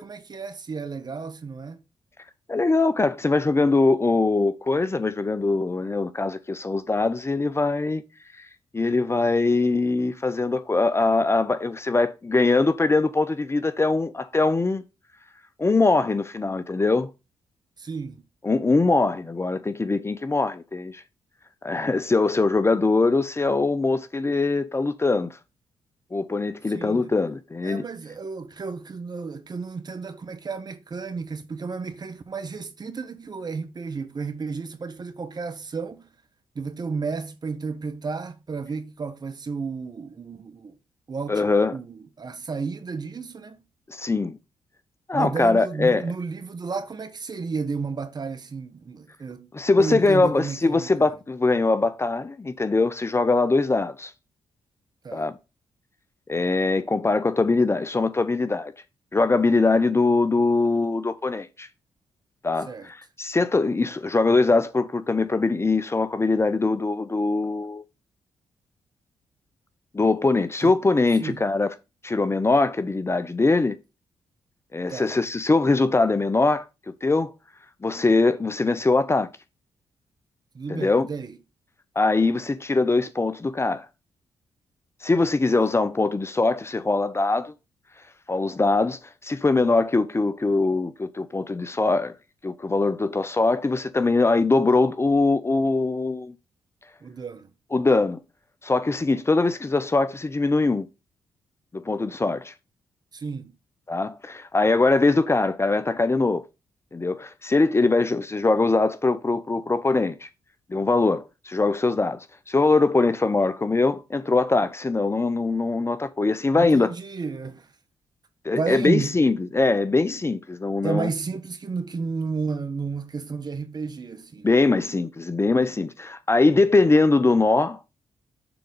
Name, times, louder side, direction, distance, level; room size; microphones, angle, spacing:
voice 1, 0.0-1.8 17.8-18.2 26.7-27.1 27.6-36.1 36.5-40.7 41.1-41.4 41.7-43.6 45.1-49.5 49.8-51.1 55.0-55.3 62.6-62.9 70.6-70.8 71.2-71.4 74.9-75.1 80.5-81.4 85.5-85.7 97.0-97.5 103.1-103.5 116.5-117.7 118.5-119.2 120.8-124.5, right 4 dB, 45° right, 1.2 m, -32 dB
voice 2, 2.5-8.0 8.7-14.8 15.6-17.1 18.4-21.0 21.6-25.4 26.1-27.8 41.3-41.7 43.9-44.4 45.1-46.0 49.5-54.1 55.1-55.3 56.3-58.7 59.1-61.7 62.4-62.7 63.2-67.8 69.9-71.7 72.0-73.8 74.7-77.3 77.8-79.3 80.7-81.1 82.0-83.9 85.0-87.5 88.3-92.1 92.4-96.3 97.7-98.2 98.6-100.9 101.7-102.5 103.9-106.4 106.9-110.3 110.7-116.9 118.4-121.1 124.4-127.8, left 3 dB, 25° left, 0.8 m, -22 dB
7.0 x 3.8 x 5.4 m
supercardioid pair, 45°, 10 cm